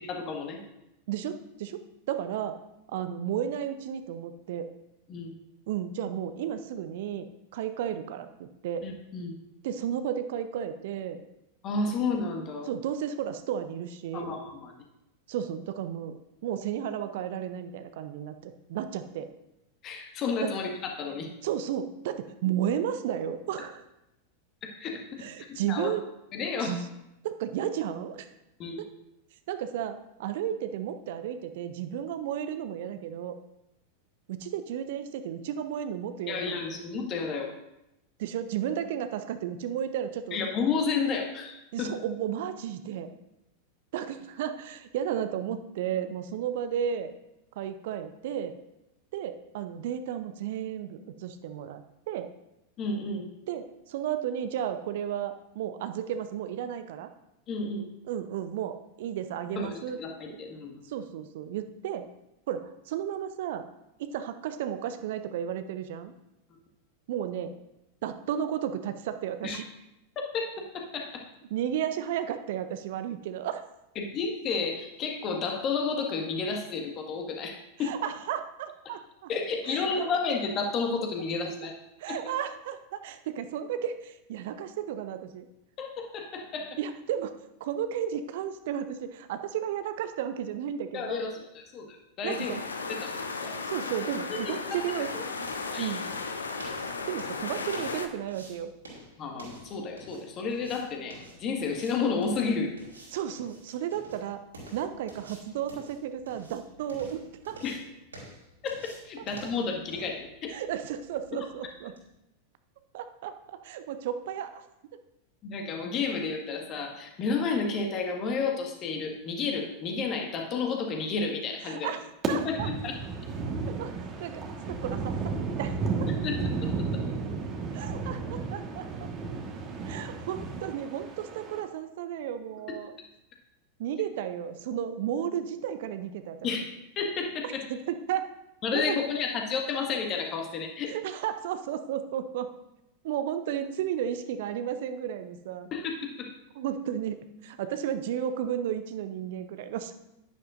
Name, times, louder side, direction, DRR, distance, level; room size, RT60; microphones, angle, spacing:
voice 1, 0.1-0.6 5.1-5.3 8.8-9.3 11.6-12.7 14.1-14.7 19.8-20.7 21.0-21.3 24.6-25.9 26.3-26.8 28.6-28.8 36.3-37.5 40.3-41.9 52.8-53.3 57.5-57.8 59.5-60.8 69.4-69.6 70.3-70.5 70.7-71.2 73.9-78.0 79.3-81.7 82.1-82.2 85.8-86.7 90.9-92.5 93.0-93.5 94.3-94.5 95.1-95.3 95.7-95.9 99.2-102.7 107.6-107.7 108.6-110.5 115.4-121.9 122.3-122.9 126.1-126.7 136.4-136.6 136.9-137.6 138.6-140.9 145.7-146.3, left 4 dB, 35° left, 2 dB, 1.6 m, -31 dB
voice 2, 1.1-2.6 2.9-4.7 5.7-8.9 9.6-11.2 12.7-14.3 15.3-16.1 16.4-19.3 20.4-20.5 21.4-23.8 25.2-26.1 26.6-26.9 27.2-28.3 28.8-28.9 29.5-33.4 34.3-36.6 38.2-40.4 41.7-43.1 43.9-47.1 47.6-48.6 49.1-52.3 53.5-57.1 58.1-60.0 60.3-60.4 60.8-62.1 62.5-63.6 64.0-66.1 67.1-67.5 68.0-69.7 71.5-73.6 77.8-79.3 79.7-80.1 82.0-85.5 86.8-91.2 92.2-92.6 93.6-95.1 95.8-96.0 97.1-98.7 103.1-104.4 104.7-107.6 110.5-111.9 112.9-114.6 121.6-122.7 123.7-123.9 124.2-124.4 124.7-126.1 127.7-129.1 129.8-132.9 133.8-136.4 137.4-138.2 138.7-139.0 140.9-142.5 143.0-145.7 146.6-149.9, right 9 dB, 55° right, 9 dB, 0.6 m, -33 dB
sound 1, 92.3-98.1, left 4 dB, 75° left, 0.7 m, -35 dB
Footsteps - sneakers on concrete (walking), 94.4-112.1, right 1 dB, 75° right, 3.2 m, -50 dB
sound 2, 122.2-131.6, right 4 dB, 30° right, 1.4 m, -33 dB
10.5 x 10.0 x 2.5 m, 0.89 s
figure-of-eight pair, 90°, 0 cm